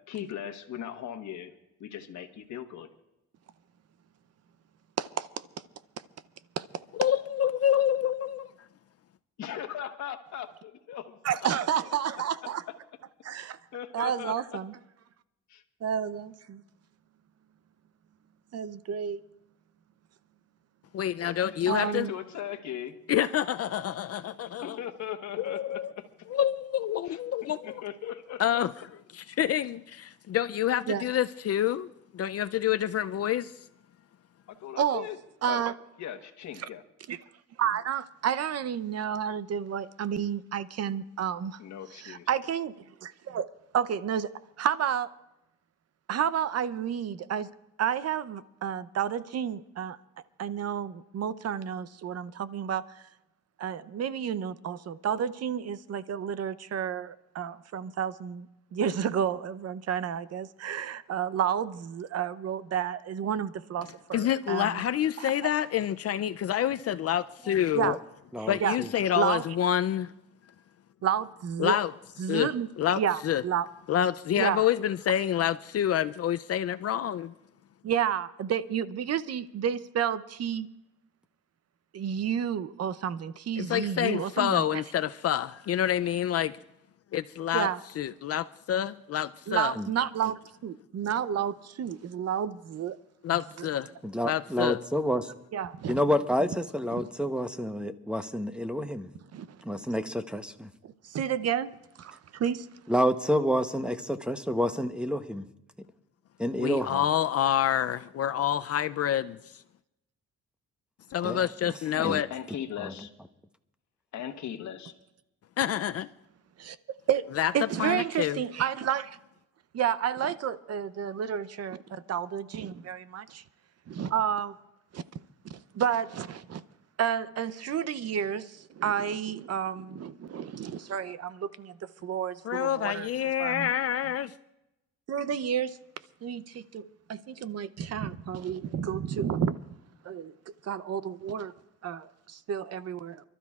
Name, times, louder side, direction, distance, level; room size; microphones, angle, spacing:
voice 1, 0.1-1.5 1.8-2.9 9.4-11.5 13.3-13.4 13.7-14.4 15.5-15.6 21.2-23.0 24.6-26.0 27.1-27.2 27.6-28.6 34.5-35.2 35.5-35.6 36.0-36.8 41.6-42.3 112.0-113.1 114.1-114.9, left 10 dB, 70° left, 1.2 m, -38 dB
voice 2, 5.0-5.3 6.6-6.7 11.2-12.6 13.2-13.6 13.9-14.8 15.8-16.6 18.5-19.2 21.7-22.1 30.9-31.0 34.8-35.1 35.4-35.7 36.6-36.7 37.1-37.2 37.6-41.6 41.9-42.7 43.0-43.5 43.7-44.3 44.6-45.1 46.1-47.5 47.8-50.0 50.4-53.0 53.6-58.5 58.7-64.8 65.2-65.5 67.7-68.0 68.4-68.8 69.2-69.4 71.0-71.8 72.2-72.7 73.0-73.7 74.4-74.7 77.8-80.7 81.9-84.8 87.5-87.8 89.5-93.0 93.6-93.7 95.5-96.0 96.9-97.0 99.3-99.6 100.8-101.7 102.0-102.7 116.6-116.8 117.1-117.3 117.5-119.2 119.7-123.4 123.9-124.5 124.9-125.0 125.5-126.6 127.0-133.1 133.4-133.7 135.1-135.8 136.2-139.6 140.0-140.3 140.6-141.5 141.8-143.3, right 8 dB, 55° right, 0.7 m, -31 dB
voice 3, 7.0-8.5 20.9-22.1 23.1-24.8 25.4-25.9 26.3-27.8 28.4-28.7 29.1-31.9 32.1-33.5 64.1-67.9 68.5-70.1 71.6-71.9 72.3-72.5 72.8-73.4 73.9-77.3 83.6-86.5 87.1-87.7 88.0-89.7 93.2-93.9 94.2-94.8 106.6-109.6 111.1-112.3 115.6-116.1 117.4-117.5 117.8-118.4 132.4-134.3, left 10 dB, 55° left, 0.5 m, -27 dB
voice 4, 68.3-68.9 89.8-89.9 94.0-95.3 95.9-99.1 99.6-100.7 102.9-105.4 106.4-107.0 111.2-112.2 112.8-112.9, equal, 5° right, 0.9 m, -29 dB
29.0 x 12.5 x 2.4 m
cardioid pair, 90°, 30 cm